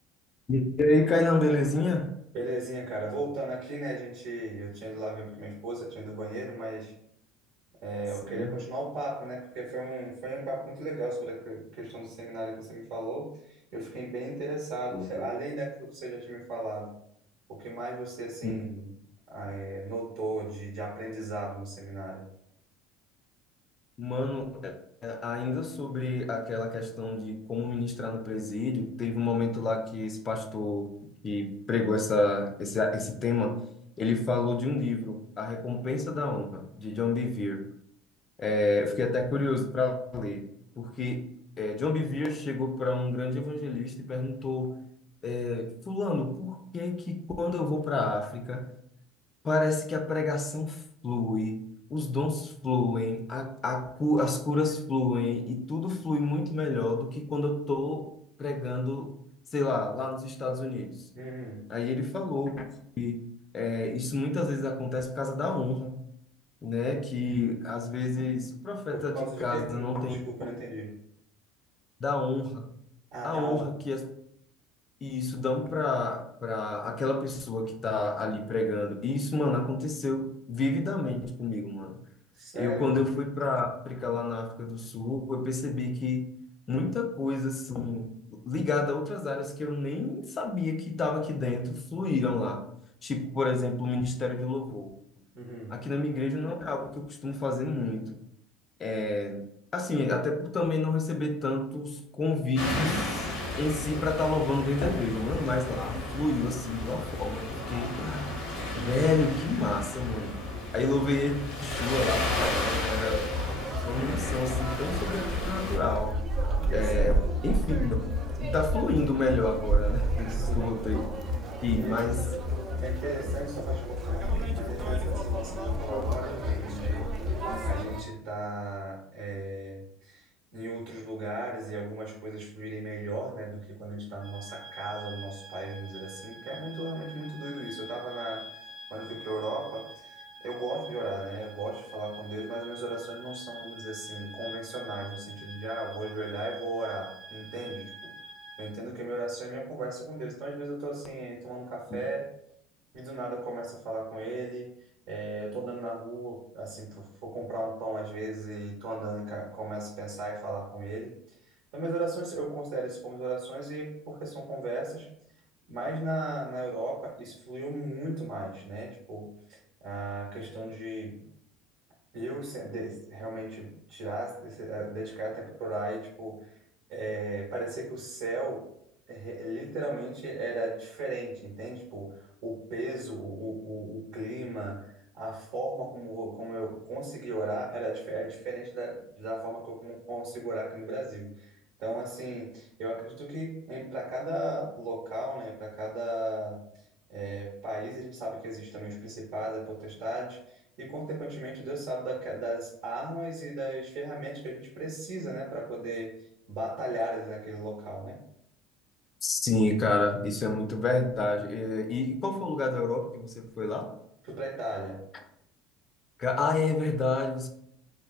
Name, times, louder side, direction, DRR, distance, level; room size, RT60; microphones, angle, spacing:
voice 1, 0.5-2.1 8.2-8.6 14.9-15.0 18.4-18.6 24.0-24.7 25.0-30.9 31.2-33.6 34.0-37.6 38.4-40.4 40.8-41.3 41.6-44.8 45.2-48.7 49.4-50.8 51.0-51.6 51.9-58.1 58.4-59.1 59.5-60.9 61.7-62.6 63.0-63.2 63.5-66.0 66.6-70.1 70.4-70.5 72.0-72.7 73.2-74.0 75.0-82.0 82.5-86.3 86.7-92.6 93.0-94.9 95.7-98.2 98.8-99.4 99.7-103.3 103.6-108.4 108.8-110.4 110.7-113.2 113.9-116.2 116.7-117.2 117.4-121.0 121.6-122.2 125.9-126.0 151.9-152.0 209.2-213.9 216.2-217.5, left 3 dB, 35° left, 5 dB, 0.5 m, -29 dB
voice 2, 2.3-6.9 7.8-16.9 17.5-18.9 19.3-22.2 61.1-61.7 68.9-70.9 73.1-73.7 82.3-82.9 95.3-95.8 115.9-116.0 116.6-117.1 120.3-121.0 121.7-122.3 122.8-127.1 127.6-138.4 138.9-148.1 148.6-152.3 152.9-154.7 155.1-165.1 165.7-171.3 172.1-176.5 176.9-178.7 179.1-196.8 197.1-208.2 214.2-215.0, right 2 dB, 70° right, -3 dB, 0.8 m, -36 dB
sound 1, 102.6-115.8, left 2 dB, 85° left, 0.8 m, -33 dB
Conversation, 111.7-128.0, equal, 40° right, 0.4 m, -30 dB
sound 2, 134.2-148.7, right 1 dB, 25° right, 0.9 m, -46 dB
3.2 x 2.1 x 2.3 m, 0.71 s
supercardioid pair, 95°, 0 cm